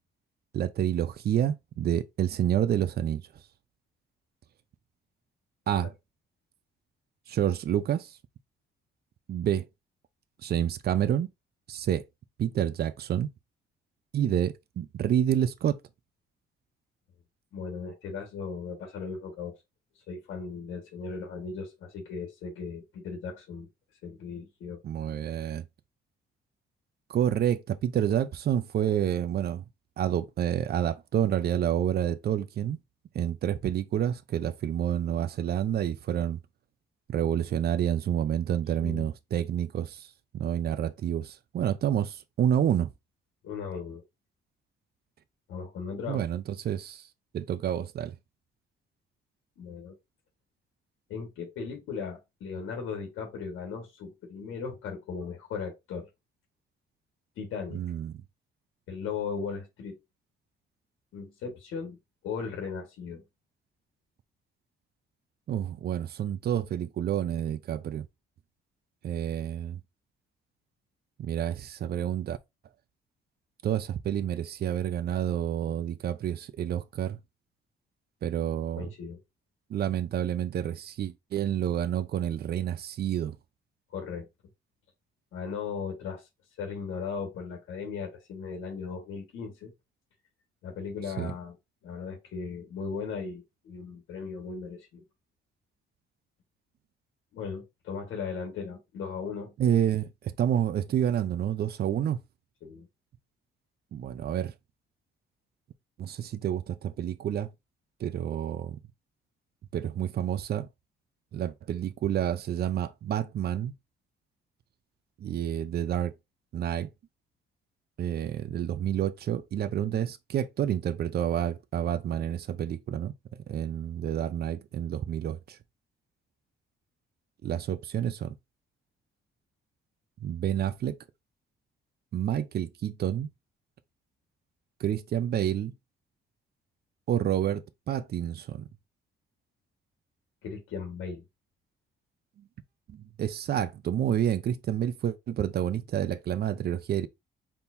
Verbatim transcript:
la trilogía de El Señor de los Anillos? A. George Lucas. B. James Cameron. C. Peter Jackson. Y D. Ridley Scott. Bueno, en este caso me pasa lo mismo que a vos. Soy fan del Señor de los Anillos, así que sé que Peter Jackson es el que dirigió. Muy bien. Correcta. Peter Jackson fue, bueno, ado- eh, adaptó en realidad la obra de Tolkien en tres películas que la filmó en Nueva Zelanda y fueron revolucionarias en su momento en Sí, términos técnicos, ¿no? Y narrativos. Bueno, estamos uno a uno. uno a uno. Vamos con otra. Bueno, entonces te toca a vos, dale. Bueno, ¿en qué película Leonardo DiCaprio ganó su primer Oscar como mejor actor? Titanic, Mm, El Lobo de Wall Street, Inception o El Renacido. uh, bueno, son todos peliculones de DiCaprio. Eh, mira, esa pregunta. Todas esas pelis merecía haber ganado DiCaprio el Oscar, pero Coincido. lamentablemente recién lo ganó con El Renacido. Correcto. Ganó tras ser ignorado por la Academia recién en el año dos mil quince. La Sí. película, la verdad es que muy buena y, y un premio muy merecido. Bueno, tomaste la delantera, dos a uno. Eh, estamos, estoy ganando, ¿no? Dos a uno. Sí. Bueno, a ver, no sé si te gusta esta película, pero, pero es muy famosa. La película se llama Batman y eh, The Dark Knight eh, del dos mil ocho. Y la pregunta es, ¿qué actor interpretó a, Ba- a Batman en esa película, ¿no? En The Dark Knight en dos mil ocho. Las opciones son Ben Affleck, Michael Keaton, Christian Bale o Robert Pattinson. Christian Bale. Exacto, muy bien. Christian Bale fue el protagonista de la aclamada trilogía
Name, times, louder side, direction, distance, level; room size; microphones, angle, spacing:
voice 1, 0.5-3.2 5.7-5.9 7.3-8.2 9.3-9.6 10.4-11.3 11.7-12.1 12.4-13.3 14.1-15.8 24.8-25.6 27.1-29.6 30.0-32.8 33.1-36.4 37.1-40.1 40.3-42.9 46.1-47.1 47.3-48.1 57.7-58.1 65.5-68.1 69.0-69.8 71.2-72.4 73.6-77.2 78.2-78.9 79.7-83.4 91.2-91.3 99.6-102.2 103.9-104.5 106.0-107.5 108.0-108.8 109.7-110.7 111.3-113.7 115.2-116.1 116.5-116.9 118.0-123.1 123.5-125.6 127.4-128.3 130.2-131.0 132.1-133.3 134.8-135.7 137.1-138.6 142.9-147.1, right 10 dB, 55° right, 0.5 m, -29 dB
voice 2, 17.5-19.5 20.1-23.7 24.0-24.8 38.8-39.1 43.4-44.0 45.5-46.2 49.6-49.9 51.1-56.1 57.4-57.8 58.9-60.0 61.1-62.0 62.2-63.2 78.7-79.2 83.9-84.3 85.3-86.3 86.6-89.7 90.6-91.5 91.8-95.0 97.3-99.5 102.6-102.9 140.4-141.2, left 5 dB, 85° left, 1.5 m, -37 dB
4.3 x 3.6 x 2.6 m
cardioid pair, 90°, 20 cm